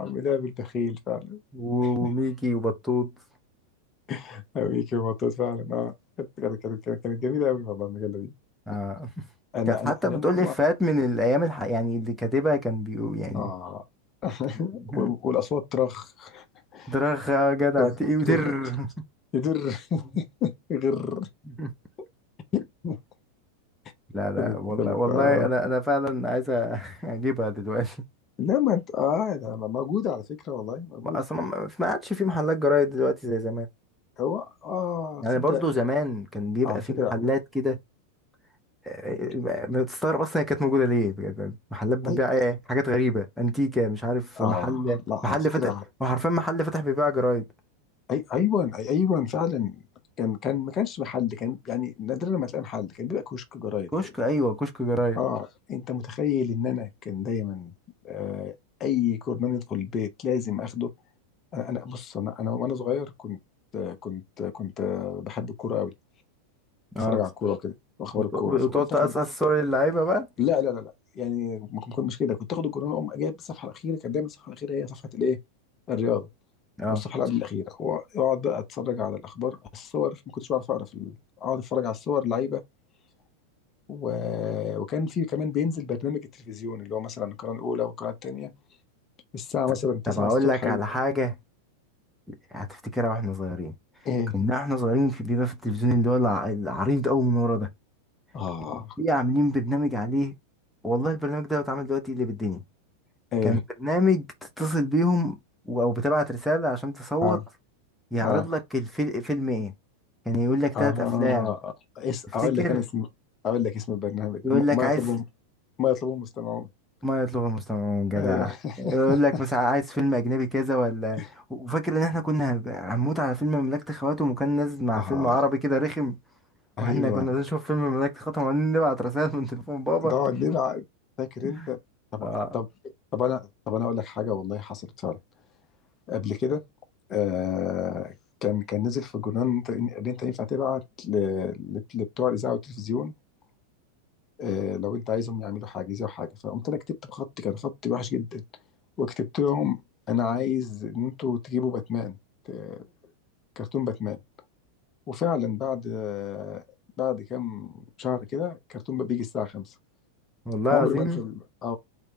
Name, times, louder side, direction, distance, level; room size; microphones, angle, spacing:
voice 1, 0.0-1.4 1.8-2.1 4.1-8.3 9.5-10.5 13.3-13.8 14.2-16.4 16.7-16.9 17.8-18.0 18.3-18.6 19.3-21.3 22.5-23.0 24.4-25.5 28.4-31.2 34.2-35.6 36.6-37.1 42.0-42.2 44.4-45.8 48.1-49.8 50.2-53.9 55.1-57.7 58.0-58.5 58.8-60.9 61.5-63.4 63.7-65.9 67.1-69.1 70.4-75.4 75.9-76.3 76.9-82.6 83.9-88.5 89.3-90.3 90.6-90.8 94.0-94.3 98.3-99.0 103.3-103.6 107.2-107.4 108.2-108.4 110.7-113.1 113.4-115.2 115.8-116.7 118.1-119.2 121.2-121.3 124.9-125.4 126.8-127.3 130.0-130.8 131.2-131.8 132.1-132.3 132.5-132.7 133.1-135.2 136.1-136.6 137.1-138.1 138.4-143.1 144.4-148.4 149.0-149.8 150.1-152.2 152.5-152.8 153.6-154.2 155.1-156.6 157.0-157.7 158.0-159.7 160.7-161.8, left 8 dB, 30° left, 0.9 m, -29 dB
voice 2, 1.5-3.1 8.7-9.1 9.7-13.5 14.9-15.1 16.9-18.9 21.6-21.7 24.1-28.0 31.0-33.7 35.2-37.8 38.8-45.7 46.0-47.4 53.9-55.2 66.9-67.2 68.3-70.3 76.8-77.0 90.1-91.4 92.3-93.7 94.3-97.7 99.0-100.3 100.8-102.6 103.4-104.3 104.6-105.4 105.7-107.4 108.1-109.7 110.3-111.5 112.4-112.8 114.4-115.1 117.0-121.2 121.5-126.2 126.8-130.1 131.4-131.7 132.2-132.6 160.5-161.2, left 1 dB, ahead, 0.9 m, -25 dB
4.2 x 3.4 x 3.3 m
figure-of-eight pair, 90°, 0 cm